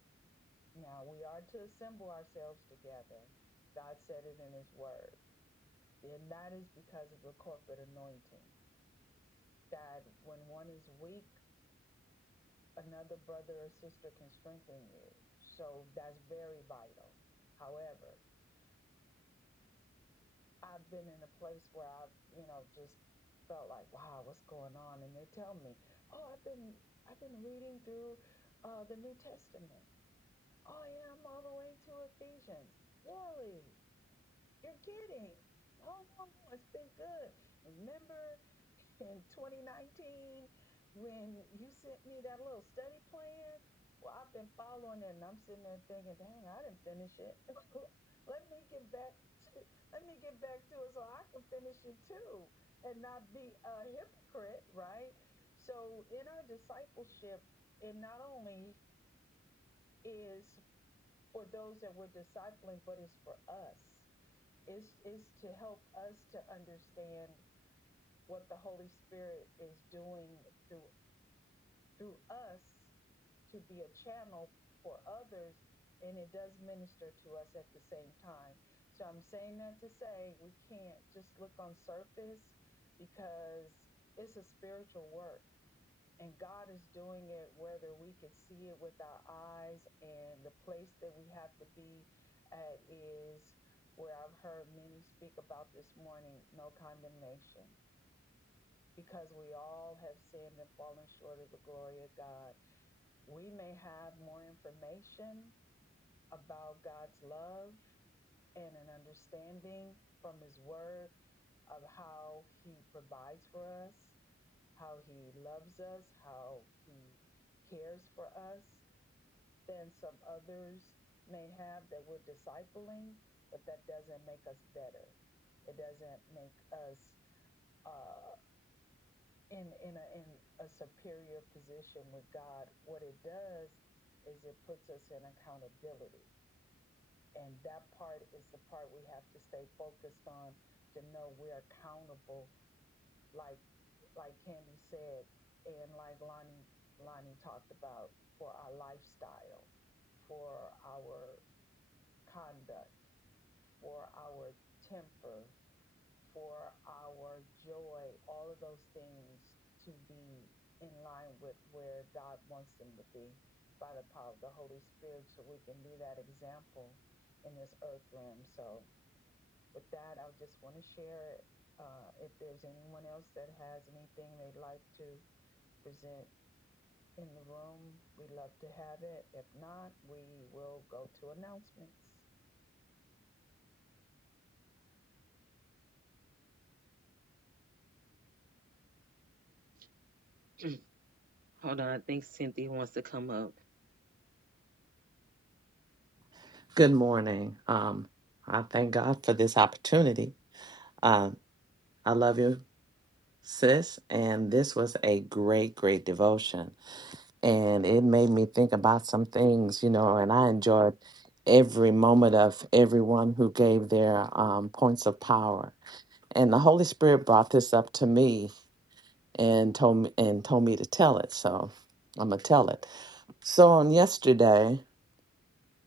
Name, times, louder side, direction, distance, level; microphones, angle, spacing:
voice 1, 0.7-3.3 3.7-5.2 6.0-8.5 9.7-11.3 12.8-17.1 17.6-18.2 18.5-18.7 20.6-23.0 23.5-29.9 30.6-32.8 33.0-33.8 34.6-43.6 44.0-57.4 57.8-58.8 60.0-60.6 61.3-67.7 68.3-70.9 72.0-72.9 73.5-74.5 74.8-83.9 84.2-85.4 86.2-97.8 99.0-102.9 103.3-105.5 106.3-108.0 108.5-111.4 111.7-114.1 114.8-118.8 119.7-121.0 121.3-123.2 123.5-125.1 125.6-127.5 127.8-128.4 129.5-133.8 134.2-136.3 137.3-142.5 143.3-143.6 144.0-145.3 145.6-146.7 147.0-149.7 150.2-151.4 152.3-152.9 153.6-155.5 156.2-160.5 160.8-168.9 169.7-171.4 171.8-176.3 177.2-182.2, left 1 dB, 15° left, 7.1 m, -53 dB
voice 2, 191.6-193.5, right 3 dB, 45° right, 1.1 m, -37 dB
voice 3, 196.8-198.1 198.5-201.4 202.1-202.6 203.5-210.9 211.5-216.0 216.3-218.5 219.4-221.7 222.2-223.2 223.4-224.8, right 2 dB, 20° right, 0.5 m, -25 dB
head